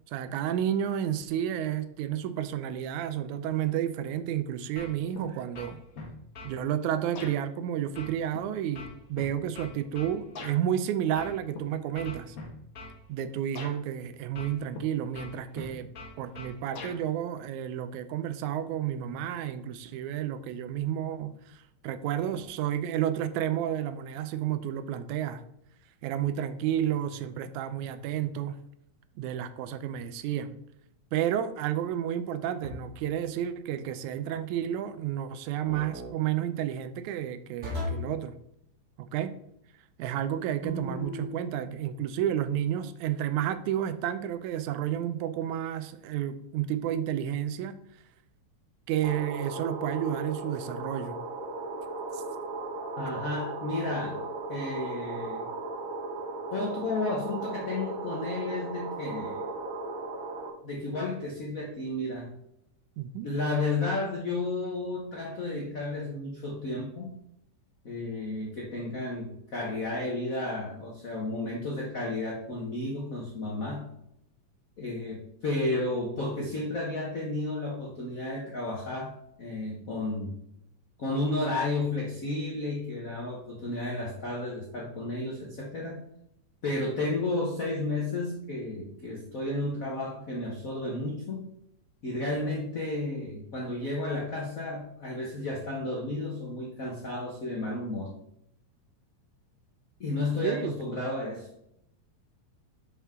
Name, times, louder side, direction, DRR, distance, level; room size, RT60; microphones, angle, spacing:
voice 1, 0.1-5.8 6.4-12.4 13.1-15.9 16.2-25.4 26.0-28.6 29.2-30.6 31.1-38.4 39.0-39.4 40.0-47.8 48.9-51.2 52.1-52.2 63.0-63.3 100.4-100.7, right 10 dB, 90° right, 12 dB, 2.0 m, -31 dB
sound 1, 4.8-5.3 5.5-6.6 7.2-7.3 8.0-10.6 11.1-11.6 11.9-13.0 13.6-13.7 14.4-14.8 15.1-17.0, left 3 dB, 50° left, 1.0 m, -42 dB
sound 2, 32.6-33.1 35.6-36.1 37.6-38.2 40.6-41.3, left 2 dB, 40° right, 1.2 m, -36 dB
sound 3, 49.0-60.5, right 3 dB, 60° right, 1.4 m, -36 dB
voice 2, 53.0-54.2 54.5-55.4 56.5-59.4 60.6-62.3 63.2-67.1 67.8-73.9 74.8-80.4 81.0-86.0 86.6-91.4 92.0-98.1 100.0-101.5, left 2 dB, 75° left, -2 dB, 0.7 m, -32 dB
6.1 x 5.6 x 3.6 m, 0.76 s
omnidirectional pair, 3.3 m